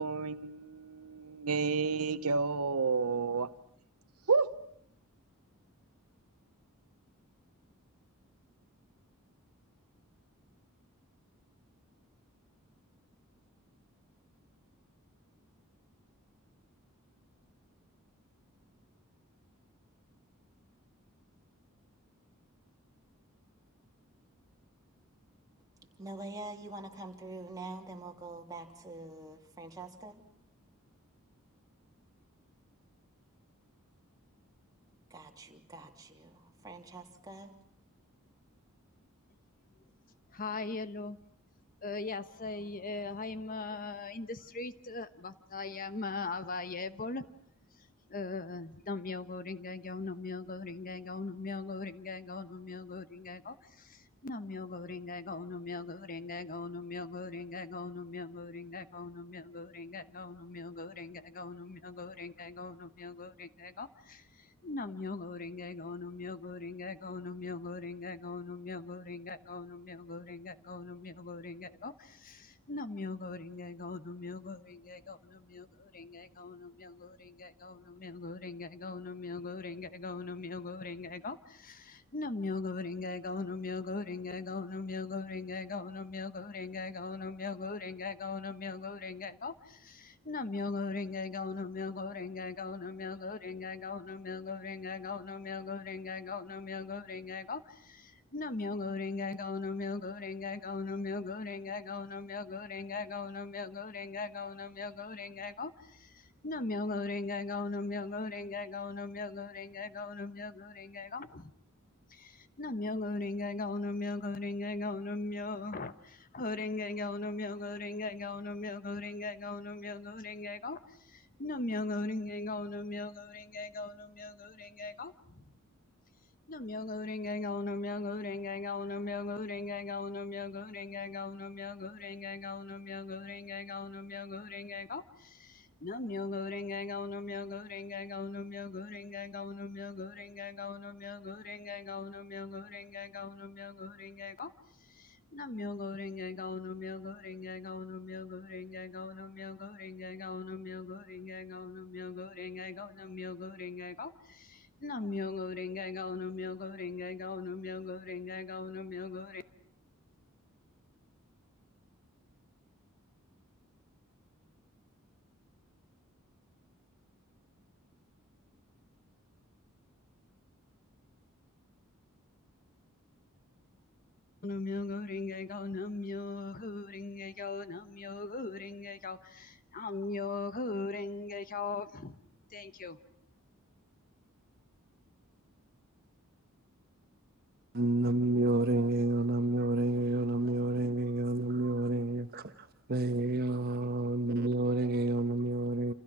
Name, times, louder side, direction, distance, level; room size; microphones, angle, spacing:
voice 1, 0.0-3.5 4.3-4.5, right 4 dB, 85° right, 1.1 m, -30 dB
voice 2, 26.0-30.2 35.1-37.5, right 2 dB, 15° right, 3.0 m, -45 dB
voice 3, 40.3-41.2 41.8-47.3 47.8-111.5 112.1-125.4 126.5-144.5 144.8-159.4 174.4-182.2 182.5-183.0, left 3 dB, 40° left, 1.1 m, -40 dB
voice 4, 187.7-195.9, right 2 dB, 45° right, 1.2 m, -29 dB
29.0 x 28.0 x 6.1 m
head